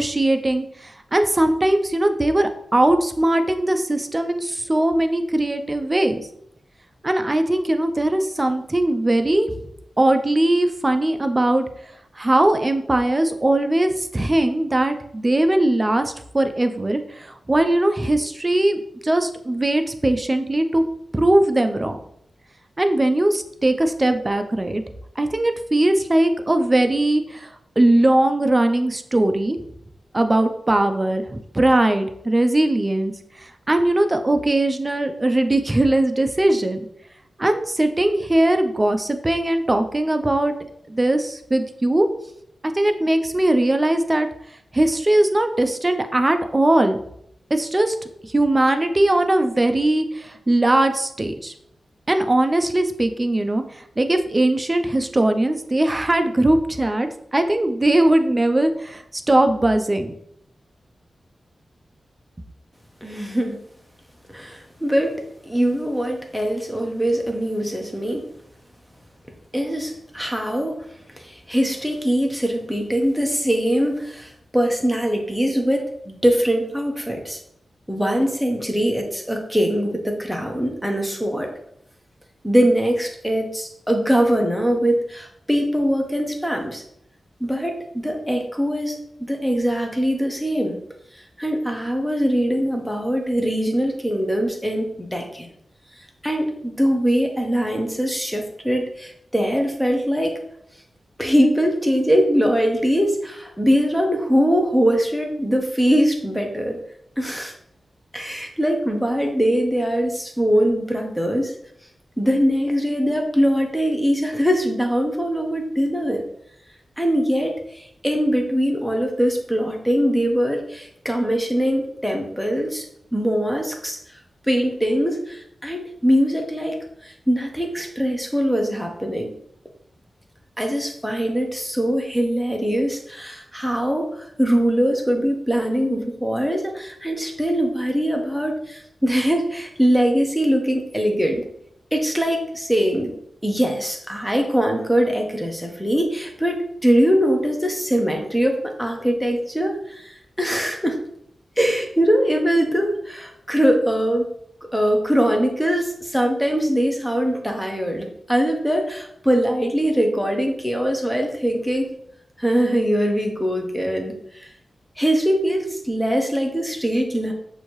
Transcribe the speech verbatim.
negotiating, and sometimes, you know, they were outsmarting the system in so many creative ways. And I think, you know, there is something very oddly funny about how empires always think that they will last forever, while, you know, history just waits patiently to prove them wrong. And when you s- take a step back, right, I think it feels like a very long running story about power, pride, resilience, and, you know, the occasional ridiculous decision. And sitting here gossiping and talking about this with you, I think it makes me realize that history is not distant at all. It's just humanity on a very large stage. And honestly speaking, you know, like if ancient historians they had group chats, I think they would never stop buzzing. But you know what else always amuses me is how history keeps repeating the same personalities with different outfits. One century it's a king with a crown and a sword. The next it's a governor with paperwork and stamps. But the echo is the exactly the same. And I was reading about regional kingdoms in Deccan, and the way alliances shifted there felt like people changing loyalties based on who hosted the feast better. Like one day they are sworn brothers, the next day they are plotting each other's downfall over dinner. And yet, in between all of this plotting, they were commissioning temples, mosques, paintings, and music like nothing stressful was happening. I just find it so hilarious how rulers could be planning wars and still worry about their legacy looking elegant. It's like saying, yes, I conquered aggressively, but did you notice the symmetry of my architecture? You know, even the chro- uh, uh, chronicles sometimes they sound tired, as if they're politely recording chaos while thinking, here we go again. History feels less like a straight line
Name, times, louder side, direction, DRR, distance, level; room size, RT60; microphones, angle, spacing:
voice 1, 0.0-6.3 7.0-9.5 10.0-11.6 12.2-20.8 21.1-22.0 22.8-24.8 25.2-27.5 27.8-29.6 30.1-33.1 33.4-36.8 37.4-40.5 40.9-42.1 42.6-44.3 44.7-47.0 47.5-48.0 48.3-51.5 52.1-60.1, right 1 dB, 25° right, 7 dB, 0.4 m, -20 dB
voice 2, 63.0-63.6 64.3-68.2 69.5-70.8 71.2-77.4 77.9-81.5 82.4-86.8 87.4-89.0 89.3-90.8 91.1-95.5 96.2-100.4 101.2-106.8 107.2-107.5 108.1-111.5 112.2-116.2 117.0-122.8 123.1-124.0 124.5-126.8 127.0-129.3 130.6-141.4 141.9-143.1 143.4-151.0 151.6-154.3 154.7-161.9 162.4-164.5 165.0-167.3, equal, ahead, 2 dB, 0.8 m, -22 dB
6.2 x 2.7 x 3.0 m, 0.72 s
wide cardioid pair, 80°, 0 cm